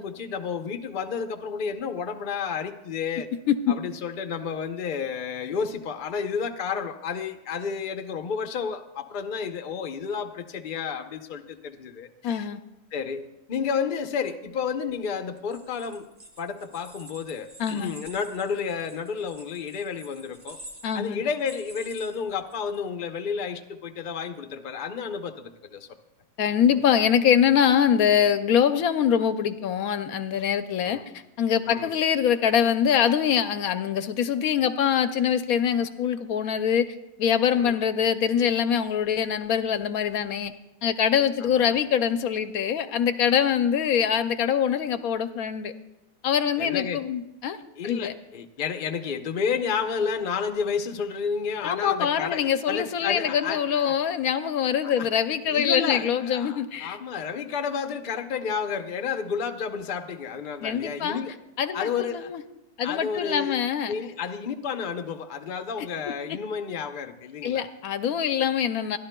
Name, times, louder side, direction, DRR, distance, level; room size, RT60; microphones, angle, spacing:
voice 1, 0.0-3.3 3.7-12.5 12.9-16.1 16.4-20.6 20.9-25.9 30.8-31.0 31.7-31.9 37.6-37.8 41.4-41.7 46.6-47.0 47.8-52.4 52.7-53.9 54.8-55.1 55.5-61.3 61.7-62.3 62.8-63.6 63.9-67.7, left 6 dB, 45° left, 6 dB, 0.7 m, -31 dB
voice 2, 12.2-12.6 17.6-17.9 20.8-21.2 26.4-36.9 37.2-40.5 40.8-45.7 46.2-47.6 47.8-48.1 51.6-57.0 60.6-61.2 61.6-62.4 62.8-63.9 67.4-69.0, left 8 dB, 70° left, 10 dB, 1.0 m, -24 dB
sound 1, 15.4-22.8, right 1 dB, 30° right, 1.0 m, -48 dB
28.0 x 11.5 x 2.2 m, 0.93 s
omnidirectional pair, 1.7 m